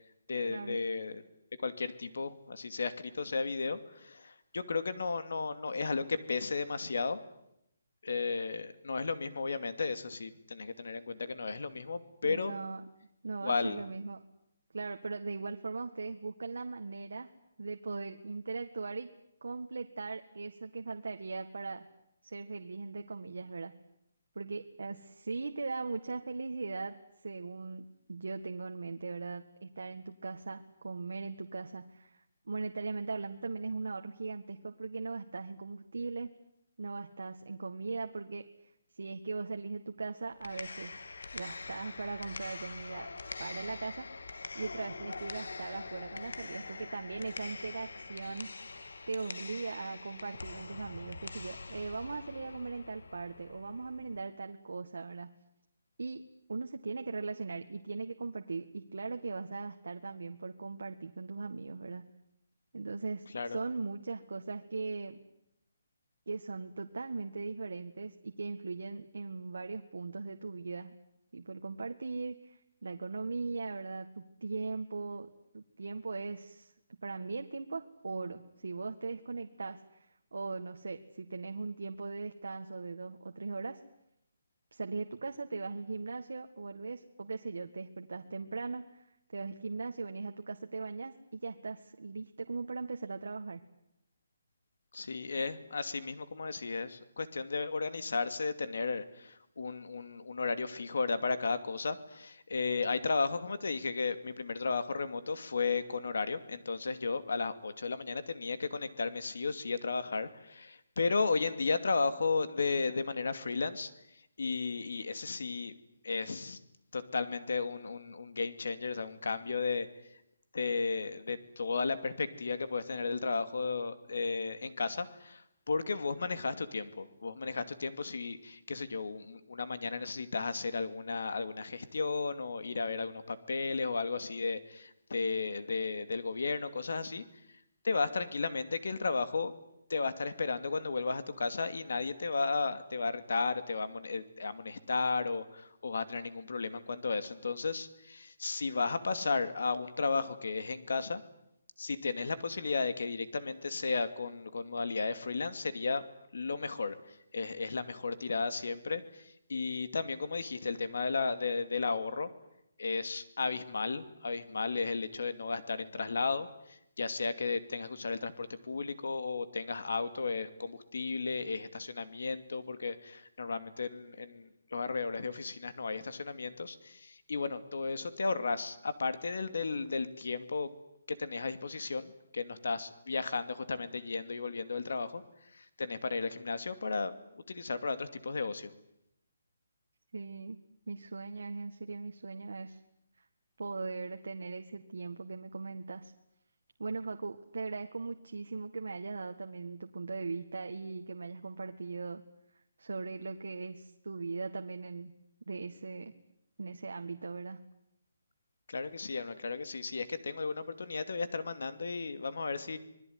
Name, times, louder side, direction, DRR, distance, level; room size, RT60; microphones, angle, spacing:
voice 1, 0.3-1.2 1.6-7.2 8.0-12.5 13.4-13.8 63.3-63.6 94.9-113.9 114.4-115.7 116.0-116.6 116.9-119.9 120.5-137.2 137.8-139.5 139.9-151.2 151.8-156.1 156.3-162.3 162.8-180.7 181.1-185.2 185.5-187.2 187.5-188.7 208.7-212.8, left 4 dB, 60° left, 12 dB, 2.6 m, -34 dB
voice 2, 12.2-12.8 13.2-14.2 14.7-17.3 17.6-19.1 19.4-21.9 22.2-23.7 24.4-26.9 27.2-32.2 32.5-36.3 36.8-38.4 38.9-40.9 41.3-43.1 43.4-44.1 44.5-55.3 56.0-56.2 56.5-62.0 62.7-65.2 66.3-70.9 71.3-75.3 75.5-76.7 77.0-83.8 84.7-89.1 89.3-93.6 190.1-190.6 190.9-192.8 193.6-196.1 196.8-202.2 202.8-205.1 205.5-206.1 206.6-207.6, right 3 dB, 85° right, 5 dB, 1.9 m, -39 dB
sound 1, 40.2-54.2, left 3 dB, 80° left, 2.2 m, -44 dB
26.5 x 20.5 x 9.6 m, 0.80 s
hypercardioid pair, 180°, 0 cm